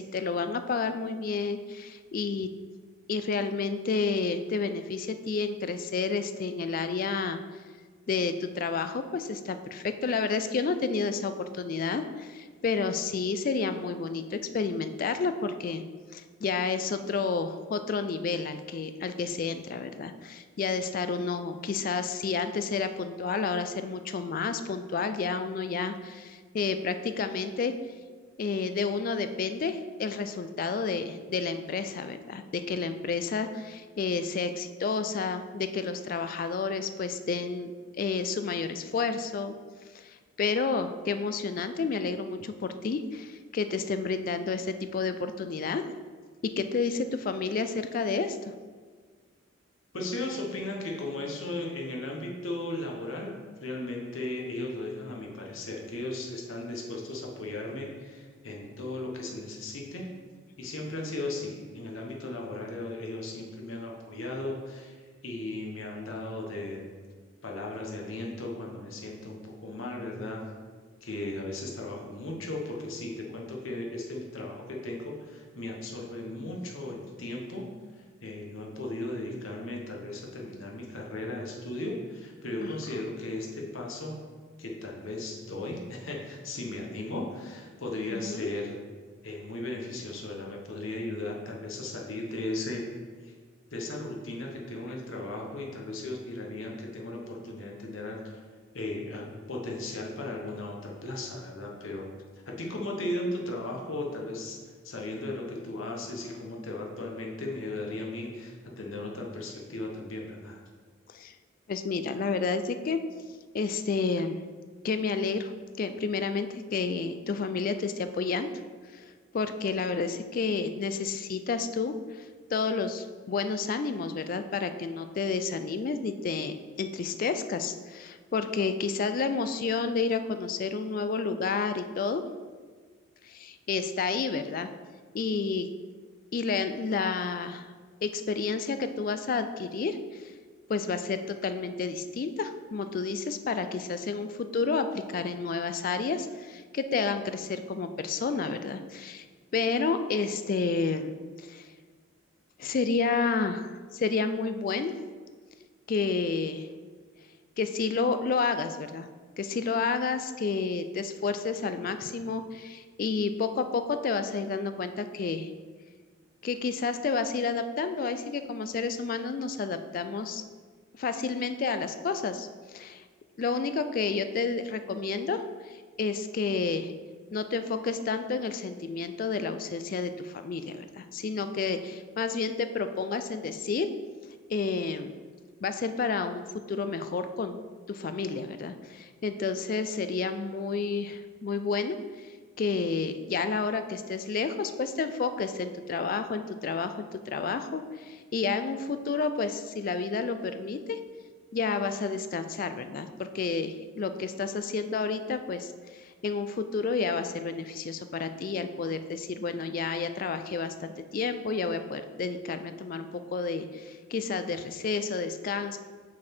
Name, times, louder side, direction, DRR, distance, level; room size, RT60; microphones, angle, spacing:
voice 1, 0.0-2.5 3.1-7.4 8.1-15.8 16.1-27.7 28.4-37.7 38.0-39.6 39.9-45.9 46.6-48.4 82.6-83.0 88.1-88.5 111.1-111.3 111.7-113.0 113.5-114.4 114.8-115.5 115.8-118.5 118.9-132.2 133.2-134.7 135.1-135.7 136.3-137.7 138.0-140.3 140.7-149.2 149.5-151.1 151.4-151.7 152.6-155.0 155.9-156.7 157.6-159.1 159.4-165.5 166.4-170.4 171.0-173.0 173.4-176.9 177.3-183.9 184.5-185.1 185.6-192.3 192.6-201.0 201.5-215.8, left 4 dB, 45° left, 10 dB, 0.3 m, -30 dB
voice 2, 49.9-53.3 53.6-60.0 60.6-66.9 67.4-70.4 71.0-77.6 78.2-84.2 84.6-88.8 89.2-92.8 93.2-93.3 93.7-98.4 98.7-102.1 102.5-104.6 104.8-110.6, left 2 dB, 85° left, 0 dB, 1.0 m, -36 dB
6.1 x 4.1 x 4.4 m, 1.5 s
head